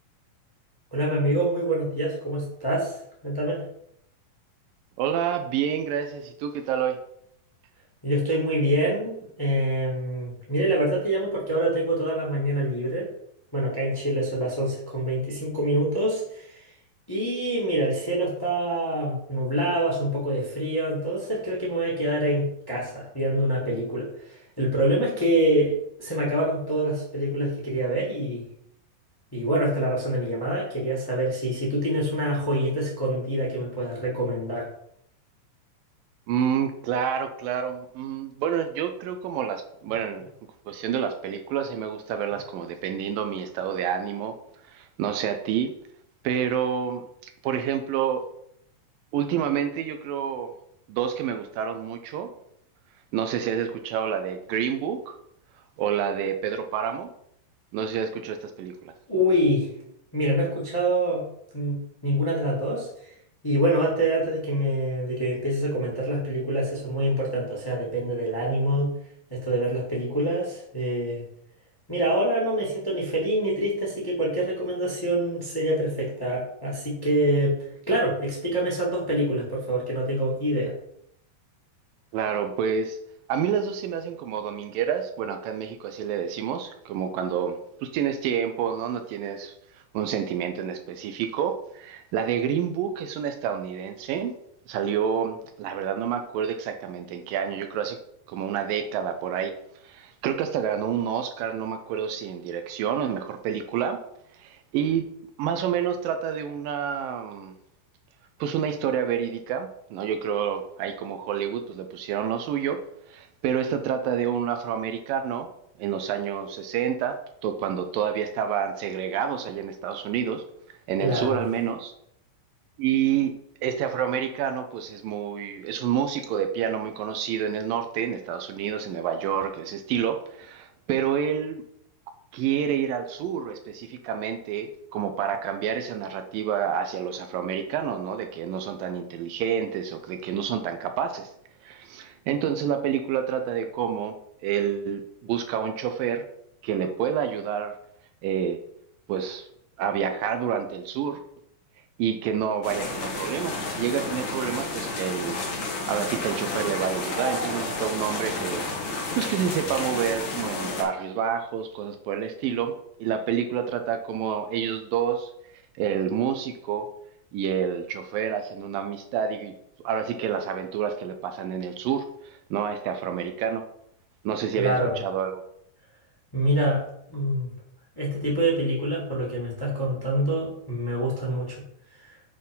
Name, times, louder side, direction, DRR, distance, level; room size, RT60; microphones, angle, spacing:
voice 1, 0.9-3.6 8.0-13.1 13.5-16.7 17.1-28.4 29.3-34.7 59.1-59.7 60.1-61.2 61.5-63.1 63.4-68.9 69.3-71.2 71.9-80.7 121.0-121.4 174.6-174.9 176.3-177.5 177.9-181.6 182.0-182.2, right 1 dB, 10° left, -4 dB, 1.6 m, -26 dB
voice 2, 5.0-7.0 36.3-40.3 40.7-44.3 44.7-45.7 46.2-48.2 49.1-50.5 50.9-52.3 53.1-55.2 55.8-57.1 57.7-58.9 82.1-83.0 83.3-89.5 89.9-94.3 94.7-98.0 98.3-99.5 99.8-104.0 104.4-105.1 105.4-107.5 108.4-112.8 113.1-115.5 115.8-120.4 120.9-121.9 122.8-123.3 123.6-131.6 132.3-141.3 141.6-144.1 144.4-146.2 146.6-147.8 148.2-148.6 149.1-149.5 149.8-151.2 152.0-155.4 155.9-158.6 159.2-162.7 163.0-165.3 165.8-166.9 167.3-169.5 169.8-173.6 174.2-175.4, right 8 dB, 80° right, 7 dB, 2.4 m, -28 dB
sound 1, 152.6-160.8, left 2 dB, 50° left, 2.0 m, -31 dB
8.7 x 4.1 x 5.4 m, 0.72 s
omnidirectional pair, 4.0 m